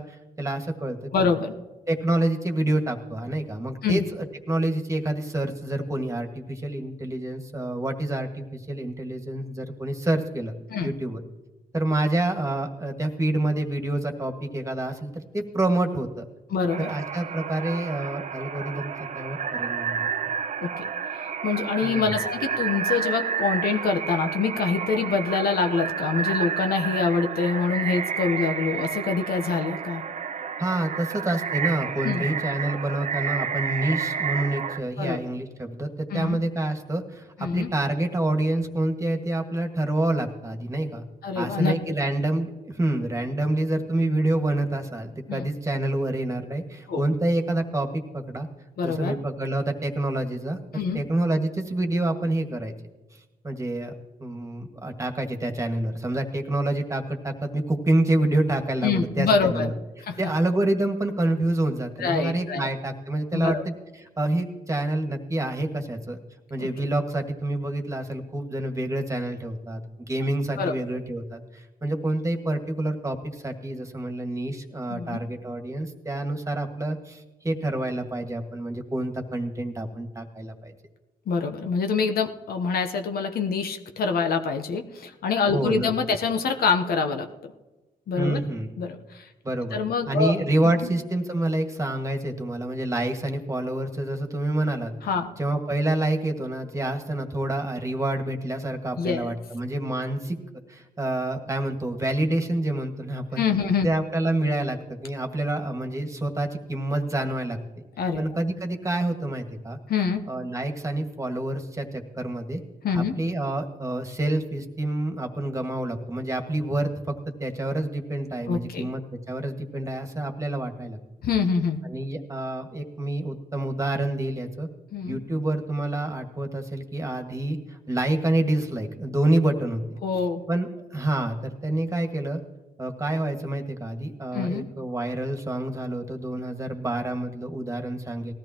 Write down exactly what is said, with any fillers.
त्याला असं कळतं, की बरोबर. टेक्नॉलॉजीचे व्हिडिओ टाकतो हा, नाही का. मग हं. तेच टेक्नॉलॉजीची एखादी सर्च जर कोणी artificial intelligence a, what is artificial intelligence जर कोणी सर्च केलं हं. YouTubeवर, तर माझ्या अ, अ, त्या फीडमध्ये व्हिडिओचा टॉपिक एखादा असेल, तर ते प्रमोट होतं. तर बरोबर. अशा प्रकारे अ, अल्गोरिदमचा त्यावर परिणाम होतो. ओके. म्हणजे आणि मला हं. असं की तुमचं जेव्हा कंटेंट करताना तुम्ही काहीतरी बदलायला लागलात का? म्हणजे लोकांना हे आवडतंय म्हणून हेच करू लागलो, असं कधी काय झालंय का? हां, तसंच असते ना. कोणतंही हं. चॅनल बनवताना आपण निश म्हणून एक श हे आहे बरोबर. इंग्लिश शब्द. तर हं. त्यामध्ये काय असतं, आपली हं. टार्गेट ऑडियन्स कोणती आहे ते आपल्याला ठरवावं लागतं आधी, नाही का. अरे वाह! असं नाही की नक्कीच. रँडम हं, रँडमली जर तुम्ही व्हिडिओ बनत असाल, तर हं. कधीच चॅनलवर येणार नाही. हो. कोणताही एखादा टॉपिक पकडा. जसं मी बरोबर. पकडला होता टेक्नॉलॉजीचा, तर हं. टेक्नॉलॉजीचेच व्हिडिओ आपण हे करायचे. म्हणजे अं, टाकायचे त्या चॅनलवर. समजा टेक्नॉलॉजी टाकत-टाकत मी कुकिंगचे व्हिडिओ टाकायला लागलो हं. त्याच बरोबर. चॅनलवर. ते अल्गोरिदम पण कन्फ्यूज होऊन जातं ना. मग राइट, अरे हे राइट. काय टाकते? म्हणजे त्याला वाटतं बरोबर. अ, हे चॅनल नक्की आहे कशाचं? म्हणजे ओके. व्लॉगसाठी तुम्ही बघितलं असेल खूप जण वेगळे चॅनल ठेवतात. गेमिंगसाठी बरोबर. वेगळे ठेवतात. म्हणजे कोणत्याही पर्टिक्युलर टॉपिकसाठी जसं म्हटलं निश अ, हं. टार्गेट ऑडियन्स त्यानुसार आपलं हे ठरवायला पाहिजे आपण म्हणजे कोणता कंटेंट आपण टाकायला पाहिजे. बरोबर. म्हणजे तुम्ही एकदम अ, म्हणायचं आहे तुम्हाला की निश ठरवायला पाहिजे आणि हो, अल्गोरिदम मग नक्कीच. त्याच्यानुसार काम करावं लागतं. बरोबर? हं, हं. बरोबर. ठीक आहे. तर बरोबर मग अ आणि रिवॉर्ड सिस्टमचं मला एक सांगायचं आहे तुम्हाला म्हणजे लाइक्स आणि फॉलोवर्सचं जसं तुम्ही म्हणालात, हां. जेव्हा पहिला लाइक येतो ना, जे असतं ना थोडा रिवॉर्ड भेटल्यासारखं आपल्याला वाटतं. येस. म्हणजे मानसिक अ, काय म्हणतो व्हॅलिडेशन जे म्हणतो ना आपण, हं, हं, हं. ते आपल्याला मिळायला लागतं, की आपल्याला अ, म्हणजे स्वतःची किंमत जाणवायला लागते. अरे पण वाह! कधी-कधी काय होतं माहिती आहे का? हं. अ, लाइक्स आणि फॉलोवर्सच्या चक्करमध्ये हं. आपली अ, अ, सेल्फ इस्टीम आपण गमावू लागतो. म्हणजे आपली वर्थ फक्त त्याच्यावरच डिपेंड आहे. म्हणजे ओके. किंमत त्याच्यावरच डिपेंड आहे असं आपल्याला वाटायला लागतं. हं, हं, हं. आणि अ, एक मी उत्तम उदाहरण देईल याचं. हं. YouTubeवर तुम्हाला आठवत असेल, की आधी लाइक आणि डिसलाइक दोन्ही बटन होते. हो. पण हां, तर त्यांनी काय केलं अ, काय व्हायचं माहिती आहे का आधी अ, हं. एक व्हायरल साँग झालं होतं दोन हजार बारा मधलं उदाहरण सांगेल.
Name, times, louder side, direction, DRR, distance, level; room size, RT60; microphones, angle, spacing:
voice 1, 0.0-1.3 1.9-10.5 10.8-11.2 11.7-16.2 16.8-20.1 21.8-22.2 30.6-41.0 41.3-48.5 48.8-52.7 53.4-53.9 54.2-59.7 60.2-63.7 64.2-66.2 66.5-69.8 70.1-80.7 85.5-85.9 88.2-88.7 89.4-89.8 90.1-94.9 95.4-100.4 100.7-103.4 103.8-107.6 108.2-109.8 110.3-112.6 112.9-117.2 117.4-121.0 121.8-124.7 125.1-129.8 130.5-132.4 132.8-138.3, right 1 dB, 20° right, 4 dB, 1.8 m, -27 dB
voice 2, 1.1-1.5 3.8-4.0 10.7-10.9 16.5-16.9 20.6-30.0 32.0-32.3 35.0-35.2 36.1-36.4 37.4-37.7 41.2-41.7 45.3-45.5 46.9-47.0 48.8-49.2 50.7-51.0 58.8-59.7 60.1-60.3 62.0-62.7 63.3-63.6 66.6-66.7 70.6-70.7 74.9-75.2 81.3-87.5 88.1-88.4 88.8-89.3 89.7-90.4 90.8-90.9 95.0-95.3 99.0-99.3 103.4-103.9 108.0-108.2 109.9-110.2 112.8-113.1 118.5-118.9 121.2-121.8 124.9-125.2 130.0-130.4 134.3-134.7, left 5 dB, 65° left, 6 dB, 1.1 m, -25 dB
sound 1, 16.7-34.8, right 7 dB, 45° right, 0.6 m, -30 dB
19.0 x 13.5 x 3.0 m, 1.1 s
cardioid pair, 75°, 16 cm